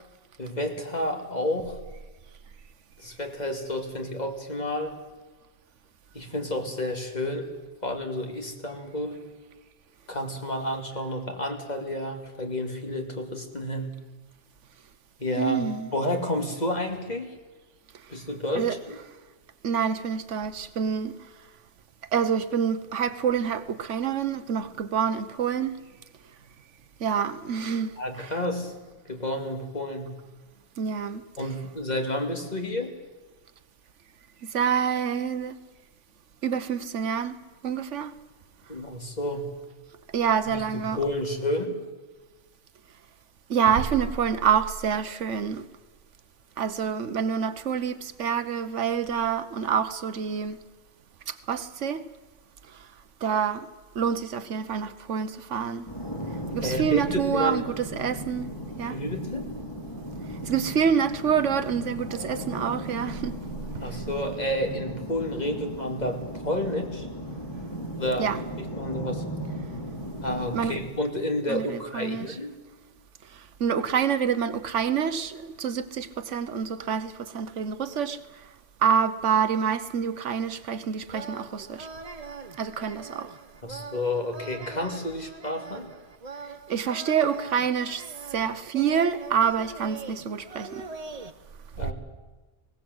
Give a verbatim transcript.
Wetter auch. Das Wetter ist dort, finde ich, optimal. Ich finde es auch sehr schön, vor allem so Istanbul. Kannst du mal anschauen, oder Antalya, da gehen viele Touristen hin. Ja, hm. Woher kommst du eigentlich? Bist du deutsch? Äh, nein, ich bin nicht deutsch. Ich bin, also ich bin halb Polin, halb Ukrainerin. Ich bin auch geboren in Polen. Ja. Ah, krass, geboren in Polen. Ja. Und seit wann bist du hier? Seit über fünfzehn Jahren ungefähr. Ach so. Ja, sehr lange. Ist Polen schön? Ja, ich finde Polen auch sehr schön. Also wenn du Natur liebst, Berge, Wälder und auch so die Ostsee, da lohnt es sich auf jeden Fall nach Polen zu fahren. Da gibt es äh, viel Natur und gutes Essen. Ja? Wie bitte? Es gibt viel Natur dort und sehr gutes Essen auch, ja. Achso, äh, in Polen redet man da Polnisch? Oder ja. Man was? Ah, okay. Man, und in der Ukraine? In der Ukraine redet man Ukrainisch zu siebzig Prozent und so dreißig Prozent reden Russisch. Aber die meisten, die Ukrainisch sprechen, die sprechen auch Russisch. Also können das auch. Achso, okay. Kannst du die Sprache? Ich verstehe Ukrainisch sehr viel, aber ich kann es nicht so gut sprechen. Ja.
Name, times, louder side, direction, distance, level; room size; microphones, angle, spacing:
voice 1, 0.4-1.8 3.0-5.0 6.1-7.5 7.8-9.2 10.1-14.0 15.2-15.6 15.9-17.3 18.1-18.8 28.0-28.7 29.1-30.1 31.4-32.9 38.7-39.5 40.5-41.8 56.6-57.6 58.9-59.5 63.8-67.1 68.0-69.2 70.2-72.5 83.6-85.9 91.8-91.9, left 1 dB, 35° left, 2.7 m, -30 dB
voice 2, 15.4-15.9 18.6-18.8 19.6-21.2 22.1-25.7 27.0-27.9 30.8-31.2 34.4-35.6 36.4-38.1 40.1-41.0 43.5-45.7 46.6-50.6 51.3-52.0 53.2-53.7 53.9-55.9 56.5-58.5 58.8-59.0 60.4-63.3 68.2-68.4 70.5-70.8 71.5-72.3 73.3-78.2 78.8-81.9 82.6-83.4 86.7-88.0 88.3-90.8 91.8-91.9, right 7 dB, 90° right, 1.3 m, -27 dB
Barrow Guerney Atmosfear, 55.9-70.9, right 1 dB, 20° left, 3.0 m, -36 dB
sound 1, 81.1-91.3, right 4 dB, 35° right, 1.0 m, -42 dB
20.0 x 18.0 x 7.9 m
omnidirectional pair, 1.2 m